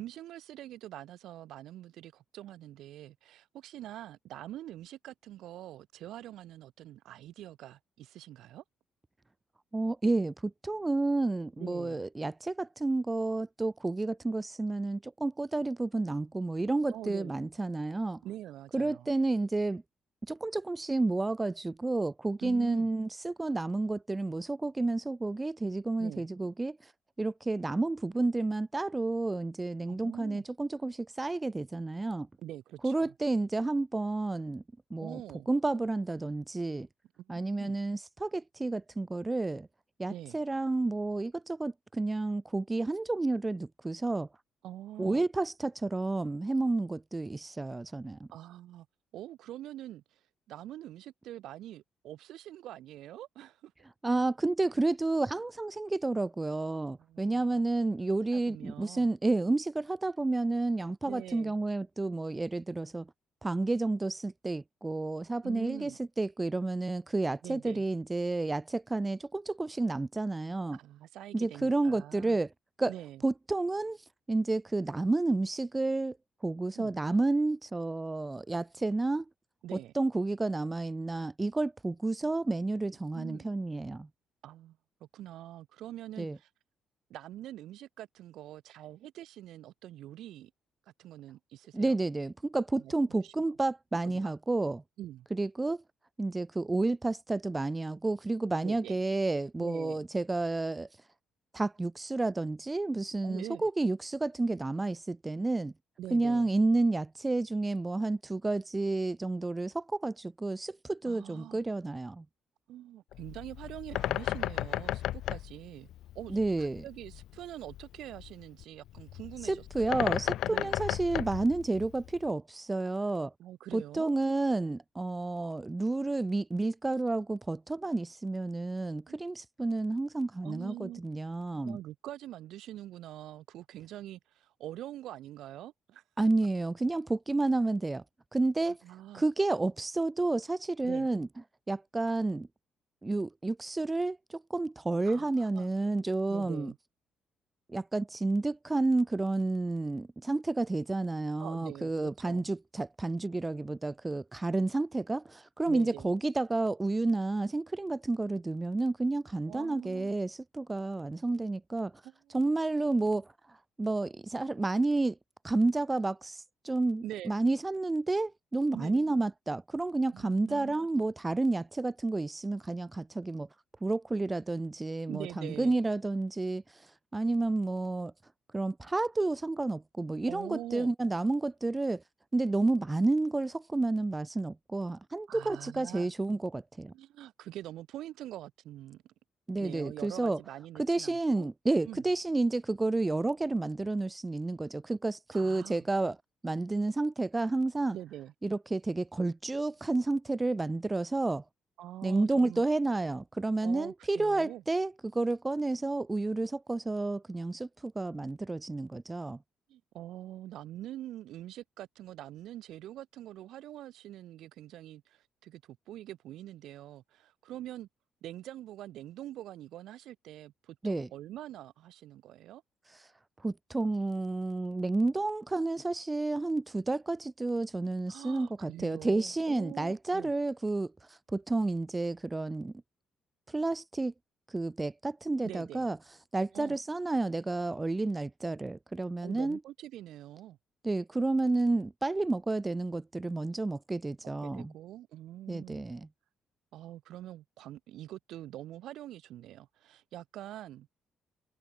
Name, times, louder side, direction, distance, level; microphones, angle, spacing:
voice 1, 0.0-8.6 11.6-12.0 16.9-17.4 18.2-19.1 22.4-22.9 26.0-26.3 29.9-30.4 32.4-33.1 35.0-35.5 37.2-37.7 40.1-40.4 44.6-45.2 48.3-48.9 49.1-53.7 57.0-57.6 58.3-59.1 61.0-61.5 65.4-66.0 67.4-67.8 70.7-72.4 72.9-73.2 76.7-76.9 79.6-79.9 83.1-83.5 84.4-86.5 87.1-90.5 91.0-92.0 92.8-93.3 94.0-94.3 95.0-95.3 98.6-99.0 99.6-100.0 103.2-103.7 106.0-106.5 111.0-111.6 112.7-115.9 116.1-119.9 120.4-120.8 123.4-124.1 129.1-129.2 130.4-131.0 131.4-136.0 138.6-139.2 140.8-141.1 145.0-145.7 146.3-146.8 151.4-152.5 155.6-156.1 159.5-160.2 162.0-162.4 167.0-167.3 168.7-169.0 170.1-170.9 175.1-175.7 180.3-180.9 185.3-186.1 186.9-189.0 189.6-191.5 191.9-192.0 195.3-195.8 197.9-198.3 201.8-202.6 203.6-204.6 209.7-217.9 218.2-222.6 228.1-230.3 235.4-235.9 236.5-236.8 239.2-240.6 244.2-245.9 246.7-250.9, right 13 dB, 80° right, 3.1 m, -45 dB
voice 2, 9.7-18.2 18.7-19.8 20.3-26.9 27.2-32.3 32.8-34.6 34.9-35.2 35.5-36.9 37.3-39.7 40.0-44.3 45.0-48.3 54.0-63.1 63.4-70.8 71.3-72.5 72.8-72.9 73.2-76.2 76.4-79.3 79.7-84.1 86.2-86.4 91.7-94.8 95.3-95.8 96.2-100.9 101.5-105.7 106.1-112.2 116.3-116.8 119.4-123.3 123.7-131.8 136.2-138.0 138.3-138.8 139.1-141.3 141.7-142.5 143.0-146.7 147.7-162.0 162.3-165.2 165.4-173.5 173.8-178.1 178.5-182.0 182.3-186.9 189.5-190.4 190.8-196.2 196.4-198.0 198.4-201.4 202.0-209.4 220.8-221.1 222.9-223.1 223.4-232.7 233.5-234.1 234.5-236.0 236.3-239.6 240.8-244.7 245.5-246.1, right 2 dB, 20° right, 0.3 m, -30 dB
Bird, 113.1-122.3, left 13 dB, 80° left, 0.8 m, -35 dB
cardioid pair, 90°, 0 cm